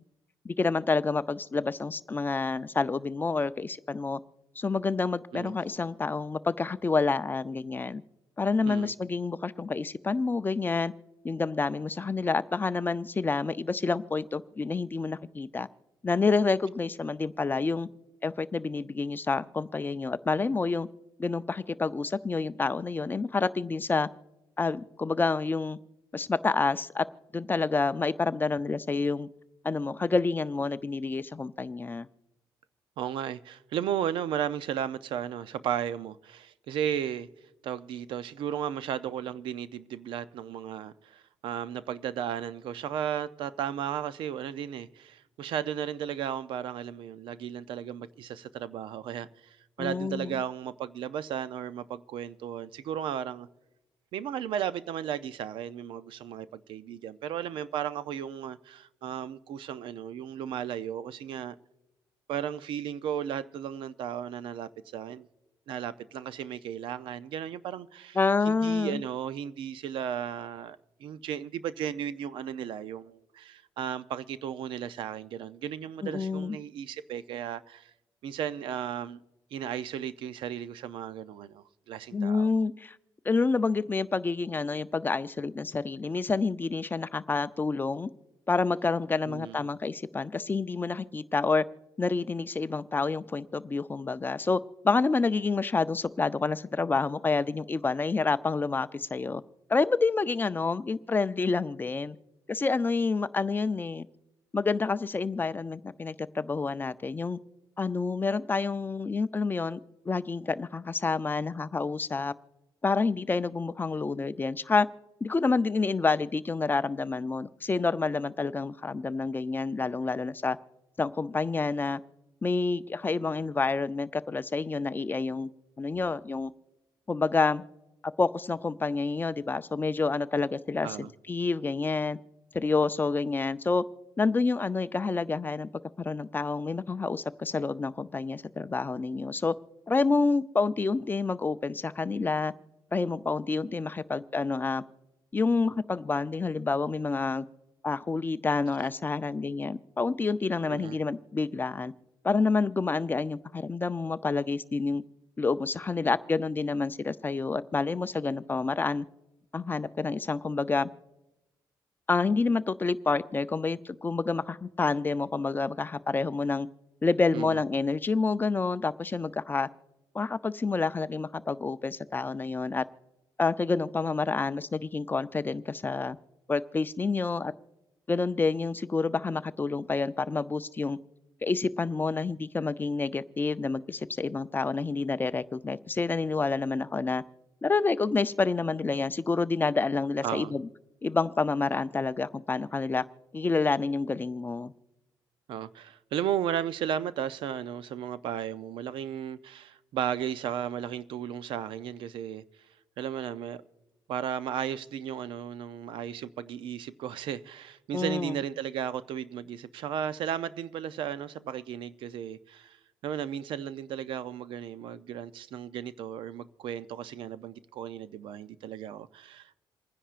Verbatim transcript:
'Di ka naman talaga mapaglabas ng s mga saloobin mo or kaisipan mo. So magandang mag meron Mm. kang isang taong mapagkakatiwalaan, ganyan. Para naman Mm. mas maging bukas yung kaisipan mo, ganyan, yung damdamin mo sa kanila at baka naman sila may iba silang point of view na hindi mo nakikita, na nire-recognize naman din pala yung effort na binibigay niyo sa kumpanya niyo at malay mo yung gano'ng pakikipag-usap niyo, yung tao na yun ay makarating din sa, ah, kumbaga yung mas mataas at dun talaga maiparamdam nila sa'yo yung ano mo, kagalingan mo na binibigay sa kumpanya. Oo nga, eh. Alam mo ano, maraming salamat sa ano, sa payo mo. Kasi tawag dito, siguro nga masyado ko lang dinidibdib lahat ng mga, um, napagdadaanan ko. Tsaka ta tama ka kasi ano din, eh, masyado na rin talaga akong parang alam mo 'yun, lagi lang talagang mag-isa sa trabaho kaya wala din Hmm, talaga akong mapaglabasan or mapagkuwentuhan. Siguro nga parang may mga lumalapit naman lagi sa akin may mga gustong makipagkaibigan. Pero alam mo 'yun, parang ako yung, ah, um, kusang ano, yung lumalayo kasi nga parang feeling ko lahat na lang ng tao na nalapit sa'kin, nalapit lang kasi may kailangan, gano'n. Yung parang hindi ah, ano, hindi sila yung ge hindi ba genuine yung ano nila, yung, um, pakikitungo nila sa'kin, gano'n. Gano'n yung madalas kong mm, naiisip, eh, kaya minsan, um, ina-isolate ko yung sarili ko sa mga gano'ng ano, klaseng tao. hmm. Alam mo nabanggit mo yung pagiging ano, yung pag-i-isolate ng sarili. Minsan hindi rin siya nakakatulong para magkaroon ka ng mga Mm, tamang kaisipan kasi hindi mo nakikita or naririnig sa ibang tao yung point of view kumbaga. So, baka naman nagiging masyadong suplado ka na sa trabaho mo kaya din yung iba nahihirapang lumapit sa'yo. Try mo din maging ano, yung friendly lang din. Kasi ano, eh, ma ano yun, eh, maganda kasi sa environment na pinagtatrabahuhan natin yung ano, meron tayong yung alam mo yun, laging ka nakakasama, nakakausap. Para hindi tayo nagmumukhang loner din. Tsaka hindi ko naman din ini-invalidate yung nararamdaman mo 'no, kasi normal naman talagang makaramdam ng ganyan lalong-lalo na sa isang kumpanya na may kakaibang environment katulad sa inyo na A I yung ano niyo, yung kumbaga, ah, focus ng kumpanya niyo 'di ba? So medyo ano talaga sila oo. sensitive ganyan, seryoso ganyan. So nandun yung ano, eh, kahalagahan ng pagkakaroon ng taong may makakausap ka sa loob ng kumpanya sa trabaho ninyo. So try mong paunti-unti mag-open sa kanila. Try mo paunti-unti makipag-ano, ah, yung makipag-bonding halimbawa may mga, ah, kulitan o asaran ganyan, paunti-unti lang naman Mm, hindi naman biglaan. Para naman gumaan-gaan yung pakiramdam mo, mapalagay din yung loob mo sa kanila at gano'n din naman sila sa'yo at malay mo sa gano'ng pamamaraan makahanap ka ng isang kumbaga, ah, hindi naman totally partner kumbaga kumbaga makaka-tandem mo kumbaga magkakapareho mo ng level mo, mm. ng energy mo gano'n. Tapos 'yun magkaka makakapagsimula ka na ring makapag-open sa tao na 'yun at, ah, sa gano'ng pamamaraan mas nagiging confident ka sa workplace ninyo at gano'n din yung siguro baka makatulong pa 'yun para ma-boost yung kaisipan mo na hindi ka maging negative na mag-isip sa ibang tao na hindi nare-recognize. Kasi naniniwala naman ako na nare-recognize pa rin naman nila 'yan, siguro dinadaan lang nila sa Oo. ibang ibang pamamaraan talaga kung paano kanila kikilalanin yung galing mo. Oo. Alam mo maraming salamat, ah, sa ano, sa mga payo mo. Malaking bagay saka malaking tulong sa akin 'yan kasi alam mo na ma para maayos din yung ano, ng maayos yung pag-iisip ko kasi minsan hindi na Hmm, rin talaga ako tuwid mag-isip. Tsaka salamat din pala sa ano, sa pakikinig kasi alam mo na minsan lang din talaga ako mag-ano, eh, mag-rants ng ganito or magkuwento kasi nga nabanggit ko kanina 'di ba, hindi talaga ako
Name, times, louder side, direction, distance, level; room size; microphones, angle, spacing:
voice 1, 0.4-4.2 4.6-8.0 8.4-10.9 11.2-15.7 16.0-17.9 18.2-20.9 21.2-24.1 24.6-25.8 26.1-27.0 27.3-29.3 29.6-32.1 49.8-50.4 68.1-69.0 76.0-76.6 82.1-83.0 83.2-88.1 88.5-91.6 92.0-94.6 94.8-99.4 99.7-102.2 102.5-104.1 104.5-107.4 107.8-109.8 110.1-112.3 112.8-114.9 115.2-120.6 121.0-122.0 122.4-125.5 125.8-126.5 127.1-127.6 128.2-132.2 132.5-133.8 134.2-135.7 136.0-139.5 139.9-142.5 142.9-144.8 145.3-147.4 147.8-151.9 152.2-155.0 155.4-159.1 159.5-160.9 162.1-166.7 167.0-169.7 170.1-172.9 173.4-176.2 176.5-177.5 178.1-181.0 181.4-187.2 187.6-190.7 191.0-193.0 193.3-194.7 207.9-208.3, left 4 dB, 25° left, 0.4 m, -28 dB
voice 2, 33.0-37.3 37.6-53.5 54.1-61.6 62.3-65.3 65.7-68.2 68.5-77.9 78.2-79.2 79.5-82.5 89.3-89.7 130.8-131.1 150.7-151.0 167.3-167.6 190.2-190.5 195.5-202.4 203.0-203.6 204.1-212.8 213.0-219.6, right 9 dB, 80° right, 0.5 m, -35 dB
28.5 x 10.0 x 2.5 m
cardioid pair, 100°, 8 cm